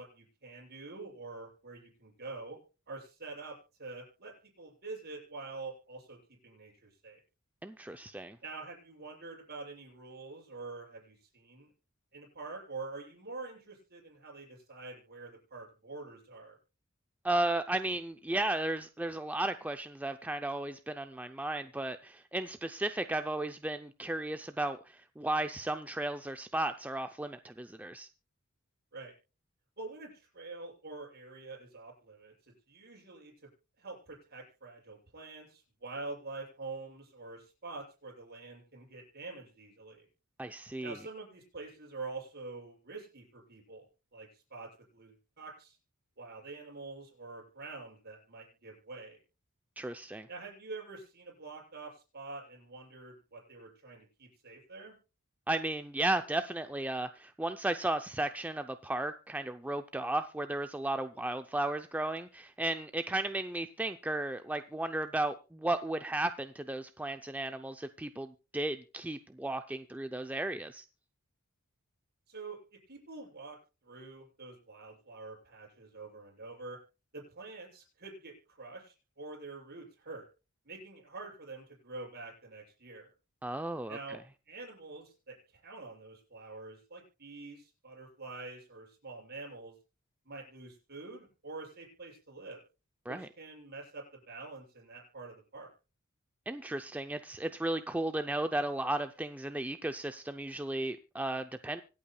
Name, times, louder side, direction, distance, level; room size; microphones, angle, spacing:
voice 1, 0.0-2.6 2.9-7.2 8.4-11.7 12.1-16.6 28.9-29.1 29.8-33.3 33.8-40.1 40.8-43.9 44.1-45.8 46.2-49.2 50.3-54.9 72.3-73.6 73.8-76.8 77.1-80.3 80.7-83.1 83.9-84.2 84.5-89.7 90.3-92.6 93.1-95.7, right 3 dB, 50° right, 7.1 m, -46 dB
voice 2, 7.6-8.4 17.2-28.1 40.4-41.0 49.8-50.3 55.5-70.8 83.4-84.0 93.1-93.3 96.5-101.8, right 1 dB, 5° right, 0.5 m, -34 dB
25.0 x 8.5 x 2.3 m
head